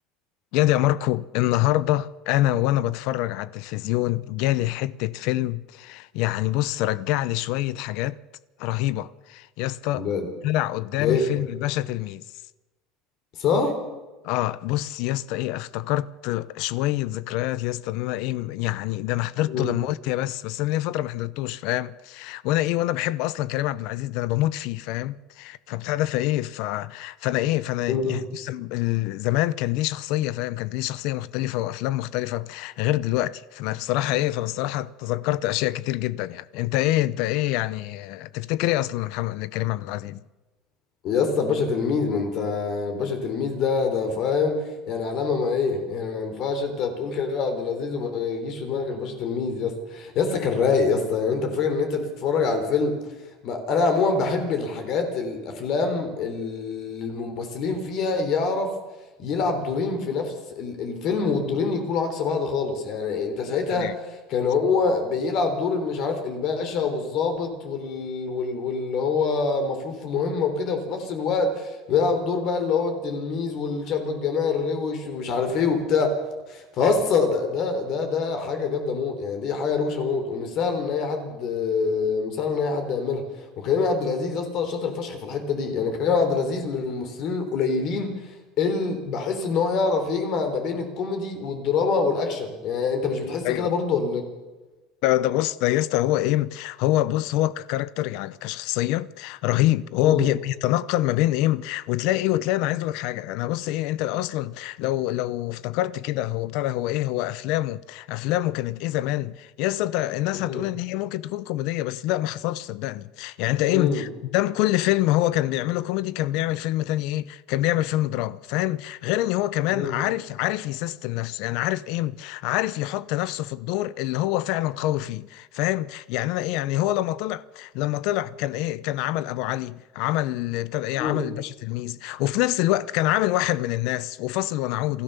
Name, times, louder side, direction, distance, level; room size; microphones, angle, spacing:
voice 1, 0.5-8.2 8.6-10.0 10.4-12.2 14.2-40.2 63.7-63.9 93.4-93.7 95.0-135.0, left 15 dB, 60° left, 0.7 m, -26 dB
voice 2, 9.9-10.3 11.0-11.3 13.4-13.8 19.5-19.7 27.9-28.3 41.0-52.9 53.4-58.8 59.2-64.0 64.3-76.1 76.5-94.2 100.0-100.3 110.3-110.6 113.7-114.0 119.7-120.0 130.9-131.2, left 4 dB, 40° left, 3.6 m, -25 dB
27.5 x 13.5 x 6.9 m
cardioid pair, 175°, 0 cm